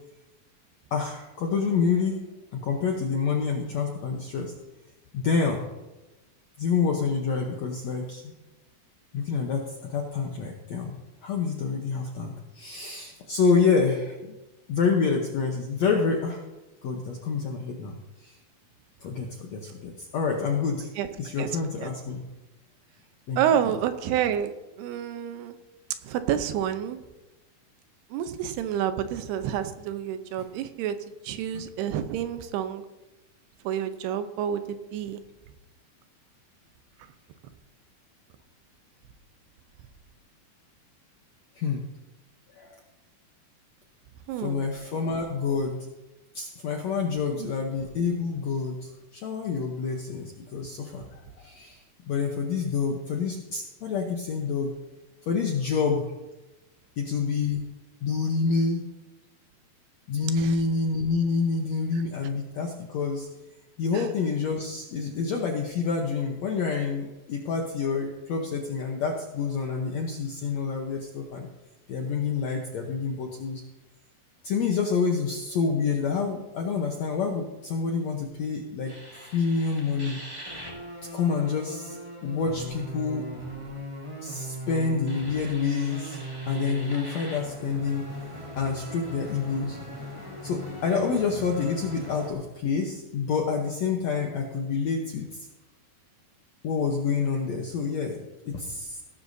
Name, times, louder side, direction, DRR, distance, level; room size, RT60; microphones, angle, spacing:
voice 1, 0.9-2.2 2.5-4.5 5.1-5.7 6.6-8.3 9.1-14.3 14.7-16.4 16.8-18.4 19.0-20.9 21.2-22.2 23.3-23.4 31.5-31.6 41.5-41.9 42.6-42.8 44.4-45.8 46.3-51.8 52.1-54.7 55.2-56.1 57.0-57.7 58.0-58.9 60.1-63.3 63.8-71.5 71.9-73.6 74.4-80.2 81.0-83.3 84.2-86.2 86.5-88.1 88.6-89.8 90.4-95.4 96.6-99.0, left 5 dB, 75° left, 1 dB, 1.6 m, -28 dB
voice 2, 23.4-25.6 26.0-27.0 28.1-31.0 31.2-32.8 33.6-35.2 44.3-44.6 47.4-47.5 60.4-60.5 63.9-64.1, right 9 dB, 85° right, 9 dB, 2.9 m, -29 dB
sound 1, 78.9-92.3, equal, 10° right, 2.1 m, -39 dB
17.0 x 12.5 x 2.7 m, 1.1 s
omnidirectional pair, 4.6 m